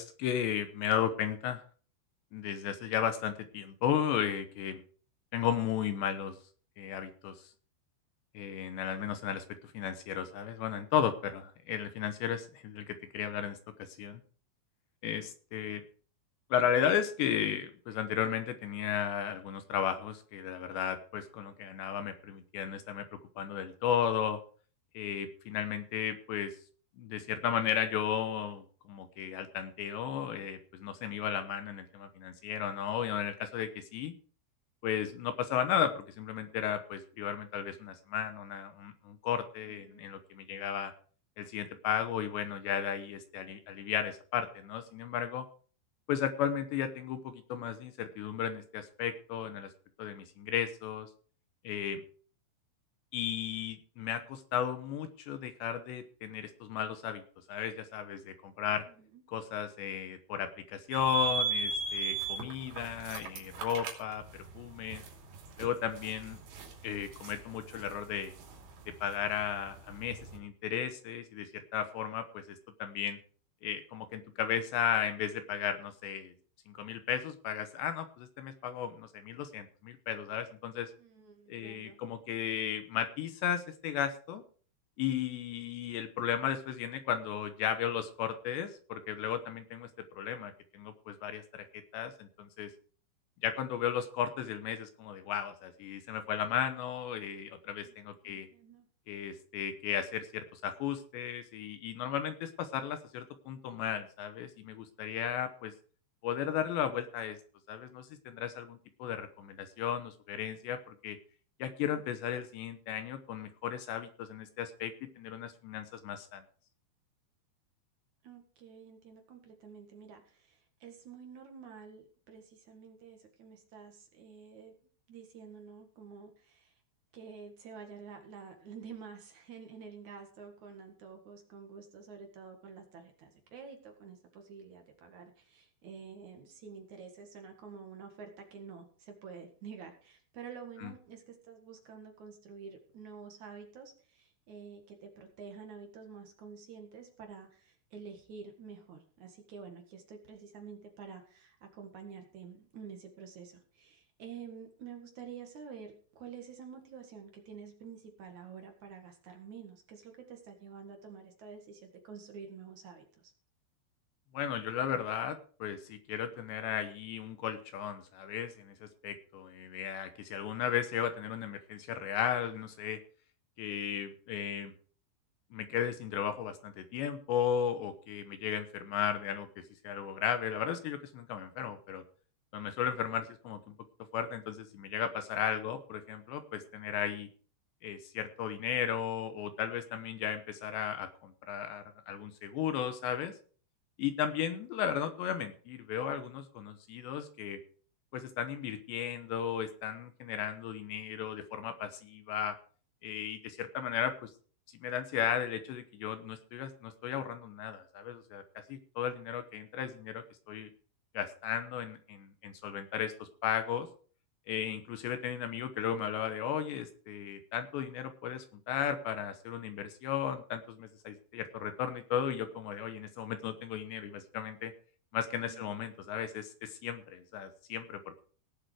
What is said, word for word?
Es que me he dado cuenta desde hace ya bastante tiempo, eh, que tengo muy malos, eh, hábitos en al menos en el aspecto financiero, ¿sabes? Bueno, en todo, pero el financiero es el que te quería hablar en esta ocasión. Este, la realidad es que, pues, anteriormente tenía algunos trabajos que la verdad, pues, con lo que ganaba me permitía no estarme preocupando del todo. Eh, finalmente, pues, de cierta manera yo como que al tanteo, eh, pues, no se me iba la mano en el tema financiero, ¿no? Y en el caso de que sí, pues, no pasaba nada, porque simplemente era, pues, privarme tal vez una semana, una un un corte en en lo que me llegaba el siguiente pago y bueno, ya de ahí, este, ali aliviar esa parte, ¿no? Sin embargo, pues, actualmente ya tengo un poquito más de incertidumbre en este aspecto, en el aspecto de mis ingresos, eh, y me ha costado mucho dejar de tener estos malos hábitos, ¿sabes? Ya sabes, de comprar Ujú. cosas, eh, por aplicación, este, comida, eh, ropa, perfumes. Luego también, eh, cometo mucho el error de de pagar a a meses sin intereses, y de cierta forma, pues, esto también, eh, como que en tu cabeza, en vez de pagar, no sé, cinco mil pesos, pagas, ah, no, pues este mes pago, no sé, mil doscientos, mil pesos, ¿sabes? Entonces, Mm, eh, entiendo. como que matizas este gasto y el problema después viene cuando ya veo los cortes, porque luego también tengo este problema, que tengo pues varias tarjetas, entonces ya cuando veo los cortes del mes es como de wow, o sea, si se me fue la mano, y otra vez tengo que, Entiendo. que, este, que hacer ciertos ajustes y, y normalmente es pasarlas hasta cierto punto mal, ¿sabes? Y me gustaría pues poder darle la vuelta a esto, ¿sabes? No sé si tendrás algún tipo de recomendación o sugerencia, porque ya quiero empezar el siguiente año con mejores hábitos en este aspecto y tener unas finanzas más sanas. Ok, entiendo completamente. Mira, es muy normal precisamente eso que me estás eh, diciendo, ¿no? Como que se vaya la, la de más en, en el gasto con antojos, con gustos, sobre todo con las tarjetas de crédito, con esta posibilidad de pagar eh, sin intereses, suena como una oferta que no se puede negar. Pero lo Mm, bueno es que estás buscando construir nuevos hábitos eh, que te protejan, hábitos más conscientes para elegir mejor. Así que bueno, aquí estoy precisamente para acompañarte en ese proceso. Em, me gustaría saber cuál es esa motivación que tienes principal ahora para gastar menos. ¿Qué es lo que te está llevando a tomar esta decisión de construir nuevos hábitos? Bueno, yo la verdad, pues sí quiero tener ahí un colchón, ¿sabes? En ese aspecto, eh, de a que si alguna vez llego a tener una emergencia real, no sé, que eh, me quede sin trabajo bastante tiempo o que me llegue a enfermar de algo que sí sea algo grave. La verdad es que yo casi nunca me enfermo, pero cuando me suelo enfermar sí es como que un poquito fuerte. Entonces, si me llega a pasar algo, por ejemplo, pues tener ahí eh, cierto dinero o tal vez también ya empezar a, a comprar algún seguro, ¿sabes? Y también, la verdad, no te voy a mentir, veo a algunos conocidos que pues están invirtiendo, están generando dinero de forma pasiva, eh, y de cierta manera, pues sí me da ansiedad el hecho de que yo no estoy, gas- no estoy ahorrando nada, ¿sabes? O sea, casi todo el dinero que entra es dinero que estoy gastando en, en, en solventar estos pagos. Eh, inclusive tenía un amigo que luego me hablaba de, oye, este, tanto dinero puedes juntar para hacer una inversión, tantos meses hay cierto retorno y todo, y yo como de, oye, en este momento no tengo dinero, y básicamente, más que en ese momento, ¿sabes? Es, es siempre, o sea, siempre,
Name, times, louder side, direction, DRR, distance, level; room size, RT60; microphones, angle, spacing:
voice 1, 0.0-1.6 2.3-4.8 5.3-6.4 6.8-7.4 8.3-14.2 15.0-15.8 16.5-23.1 23.4-24.4 24.9-26.6 27.0-34.1 34.8-40.9 41.4-45.5 46.1-49.7 50.0-51.1 51.6-52.0 53.1-57.2 57.5-58.8 59.3-65.0 65.6-66.4 66.8-68.3 69.0-73.2 73.6-76.3 76.7-80.9 81.5-84.4 85.0-89.9 90.1-92.7 93.4-98.5 99.1-105.7 106.2-107.4 107.7-111.2 111.6-116.4 140.8-140.9 164.3-173.0 173.6-174.7 175.5-182.0 182.5-183.7 184.1-187.3 187.8-193.3 194.0-197.6 198.1-202.6 203.0-204.3 204.8-208.4 208.7-210.7 211.1-213.9 214.5-224.7 225.1-228.2, left 9 dB, 75° left, 9 dB, 3.0 m, -35 dB
voice 2, 39.7-40.1 58.9-59.2 81.0-82.0 97.8-98.0 98.2-98.9 118.2-124.7 125.1-126.7 127.1-163.3 225.5-226.2, right 6 dB, 55° right, 4 dB, 2.4 m, -49 dB
sound 1, 60.9-70.4, right 5 dB, 70° right, 5.0 m, -38 dB
18.0 x 7.4 x 4.9 m, 0.42 s
omnidirectional pair, 5.5 m